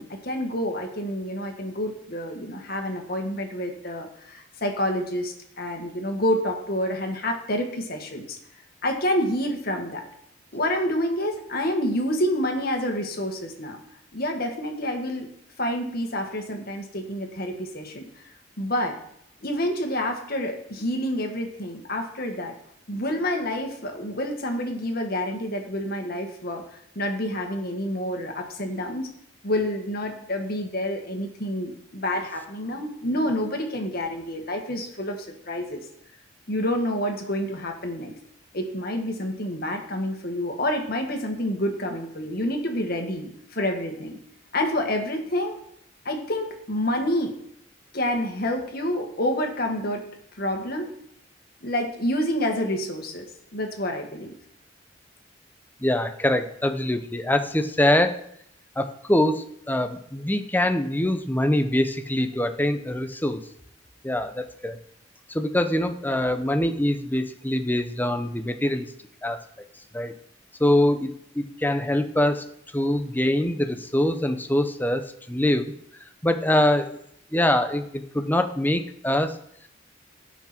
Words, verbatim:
I can go. I can, you know, I can go, uh, you know, have an appointment with the psychologist and, you know, go talk to her and have therapy sessions. I can heal from that. What I'm doing is I am using money as a resources now. Yeah, definitely I will find peace after sometimes taking a therapy session. But eventually after healing everything, after that, will my life, will somebody give a guarantee that will my life uh, not be having any more ups and downs? Will not uh, be there anything bad happening now? No, nobody can guarantee. Life is full of surprises. You don't know what's going to happen next. It might be something bad coming for you, or it might be something good coming for you. You need to be ready for everything. And for everything, I think money can help you overcome that problem, like using as a resources. That's what I believe. Yeah, correct. Absolutely. As you said, of course, um, we can use money basically to attain a resource. Yeah, that's correct. So, because you know, uh, money is basically based on the materialistic aspects, right? So, it, it can help us to gain the resource and sources to live. But uh, yeah, it, it could not make us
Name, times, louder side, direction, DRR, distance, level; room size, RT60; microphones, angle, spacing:
voice 1, 0.0-8.4 8.8-10.1 10.5-13.8 14.1-15.3 15.6-18.0 18.6-19.0 19.4-22.5 22.9-26.6 27.0-29.1 29.4-35.8 36.5-38.1 38.5-44.2 44.5-45.6 46.1-47.3 47.9-50.1 50.4-50.9 51.6-53.3 53.5-54.3, left 1 dB, 50° left, 3 dB, 1.9 m, -28 dB
voice 2, 55.8-58.3 58.8-63.4 64.0-64.8 65.3-68.9 69.2-69.4 69.9-70.1 70.6-72.4 72.7-75.7 76.2-76.9 77.3-79.4, left 1 dB, 10° left, 8 dB, 0.8 m, -24 dB
17.5 x 6.1 x 4.5 m, 0.72 s
head